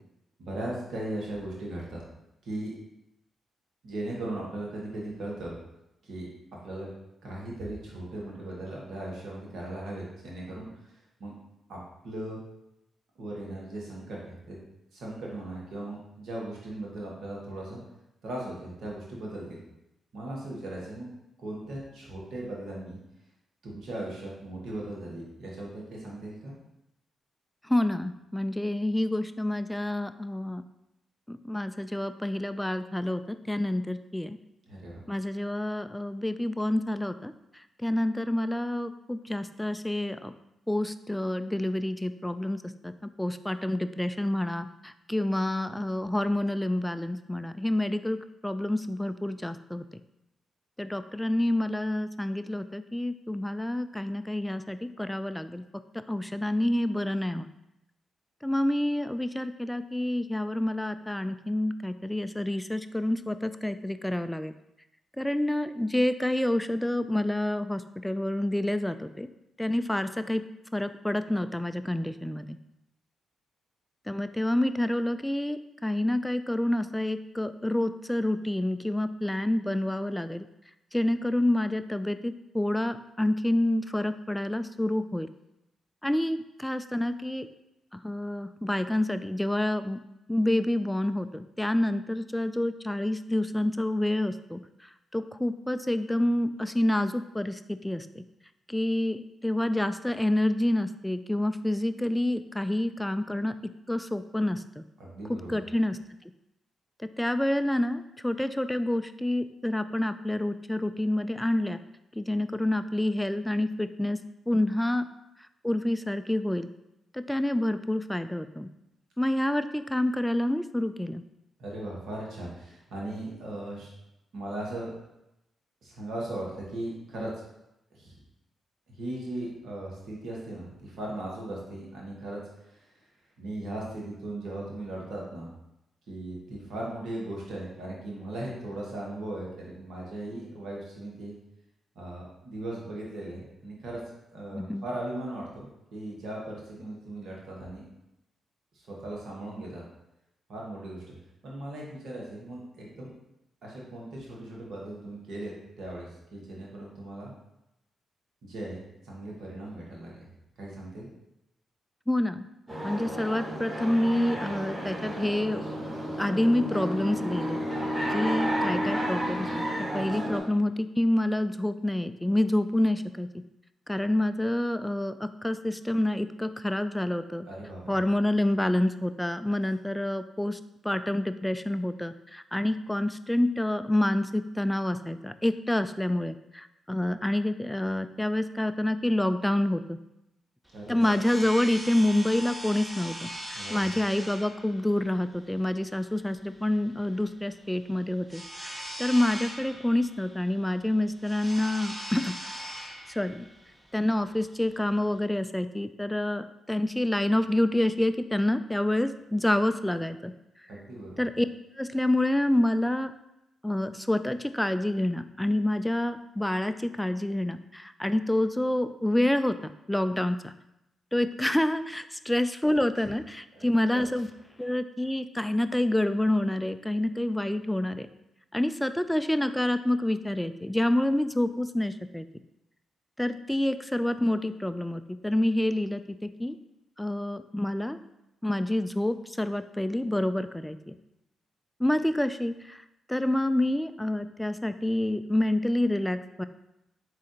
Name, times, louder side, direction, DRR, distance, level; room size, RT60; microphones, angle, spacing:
voice 1, 0.4-2.0 2.4-2.8 3.8-5.5 6.0-6.3 6.6-6.9 7.2-10.7 11.2-11.3 11.7-11.8 12.0-12.4 13.2-14.6 14.9-17.8 18.2-19.6 20.1-21.1 21.4-23.0 23.6-26.5 34.6-35.0 105.0-105.6 121.6-123.9 124.3-124.9 125.8-127.3 127.9-128.2 128.9-132.9 133.4-135.5 136.1-141.3 141.9-144.0 144.3-147.9 148.7-149.8 150.5-151.0 151.4-153.1 153.6-157.3 158.4-160.3 160.6-161.1 170.2-170.3 177.5-178.0 190.7-191.2 193.5-193.8 210.7-211.3 223.5-224.0, right 1 dB, 70° right, -3 dB, 1.3 m, -38 dB
voice 2, 27.7-30.6 31.3-34.4 35.1-37.3 37.8-40.3 40.7-48.2 48.4-49.8 50.8-55.6 56.1-57.5 58.4-64.5 65.2-69.3 69.6-70.4 70.7-72.5 74.1-80.5 80.9-85.3 86.0-87.5 87.9-90.0 90.3-94.6 95.1-98.2 98.7-103.5 103.9-104.8 105.5-106.0 107.2-111.8 112.1-114.2 114.5-115.1 115.6-116.7 117.1-118.7 119.2-121.2 144.5-144.8 162.1-162.4 162.8-165.6 166.2-167.6 168.1-169.6 169.9-173.3 173.9-177.5 177.9-180.6 180.8-190.0 190.9-198.7 199.0-202.3 203.1-203.5 203.9-210.3 211.2-211.5 211.8-213.1 213.6-219.6 219.9-220.5 221.1-224.3 224.6-228.1 228.5-232.3 233.2-236.6 237.0-238.0 238.4-241.0 241.8-242.8 243.1-246.4, left 1 dB, 10° left, 11 dB, 0.3 m, -28 dB
sound 1, 162.7-170.4, equal, 25° right, 1.5 m, -31 dB
sound 2, 190.6-205.2, equal, 10° right, 0.7 m, -41 dB
3.7 x 3.2 x 3.8 m, 0.87 s
hypercardioid pair, 45°, 0 cm